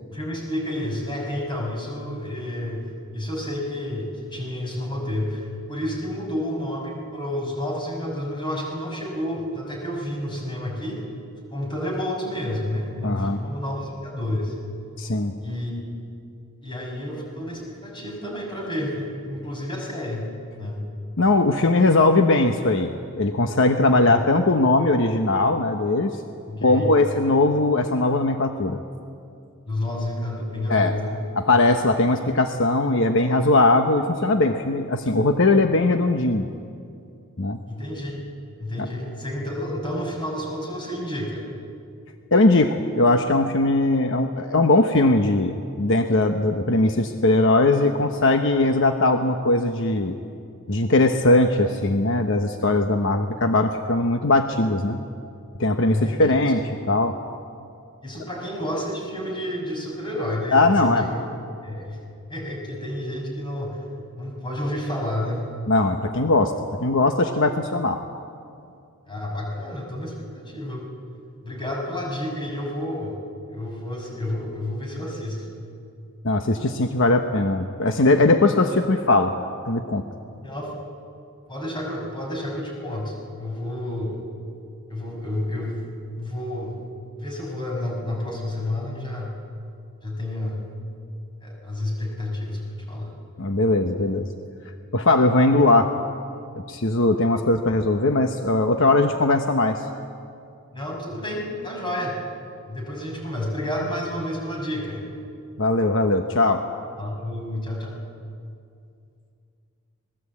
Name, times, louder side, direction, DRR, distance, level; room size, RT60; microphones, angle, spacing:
voice 1, 0.1-2.9 3.1-11.0 11.5-14.6 15.4-15.9 16.6-20.3 20.6-20.9 24.0-24.3 26.5-27.0 29.7-31.2 37.7-38.2 38.6-41.4 55.9-56.5 58.0-61.3 61.6-62.0 62.3-63.8 64.2-65.5 69.1-70.8 71.4-73.1 73.5-75.5 80.4-80.7 81.5-84.2 84.9-85.9 86.1-86.9 87.2-89.3 90.0-90.7 91.4-93.1 100.7-102.2 102.7-105.0 107.0-108.0, left 1 dB, 20° left, -1 dB, 6.0 m, -30 dB
voice 2, 13.0-13.4 15.0-15.3 21.2-26.2 26.6-28.8 30.7-30.9 31.3-36.4 37.4-37.6 38.8-38.9 42.3-50.2 50.7-55.0 55.6-57.2 60.5-61.1 65.7-68.0 76.2-79.3 79.6-80.1 93.4-94.3 94.9-95.9 96.7-99.8 105.6-106.6, left 2 dB, 60° left, 6 dB, 1.1 m, -20 dB
26.5 x 20.0 x 8.6 m, 2.5 s
head